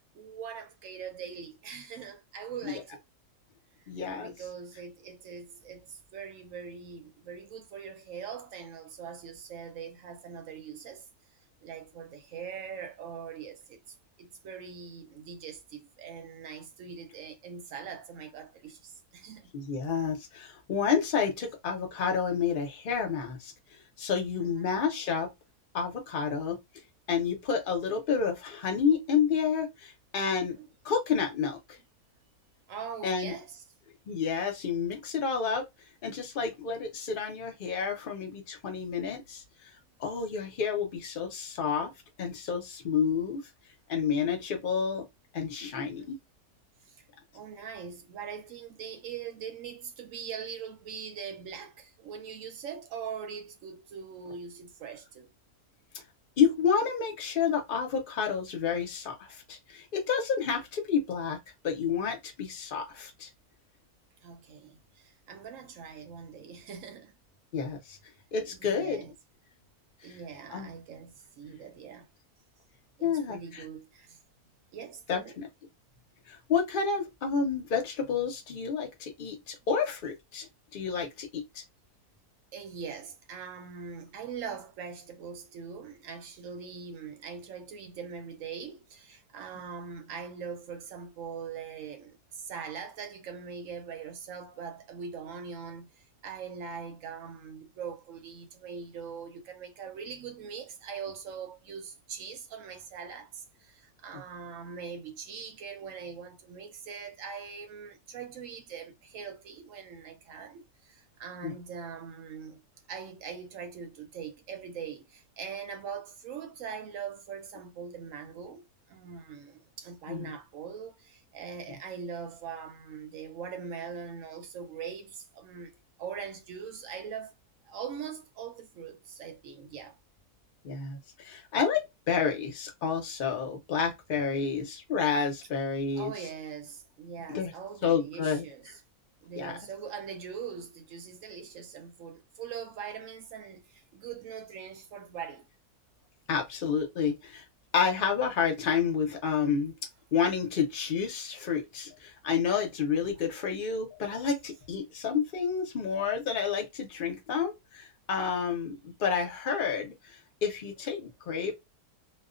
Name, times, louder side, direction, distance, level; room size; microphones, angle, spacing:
voice 1, 0.1-3.0 3.8-13.8 14.2-19.5 24.4-24.6 30.5-30.7 32.7-33.6 45.8-46.1 46.9-47.1 47.3-55.3 64.2-67.2 68.5-69.1 70.0-72.1 73.0-74.2 74.7-75.4 82.5-112.6 112.9-127.3 127.6-130.0 135.9-138.8 139.2-145.5, right 6 dB, 70° right, 0.8 m, -42 dB
voice 2, 3.9-4.3 19.5-25.3 25.7-26.6 27.1-30.6 30.8-31.8 33.0-33.3 34.1-35.7 36.0-39.4 40.0-41.9 42.2-43.4 43.9-45.1 45.3-46.2 56.4-63.3 67.5-68.0 68.3-69.0 70.5-70.7 73.0-73.6 75.1-75.5 76.3-80.5 80.7-81.6 111.4-111.5 120.1-120.3 130.6-136.1 137.3-137.5 137.8-138.4 139.4-139.6 146.3-147.4 147.7-149.7 150.1-161.6, left 6 dB, 50° left, 0.7 m, -30 dB
2.3 x 2.3 x 2.4 m
omnidirectional pair, 1.6 m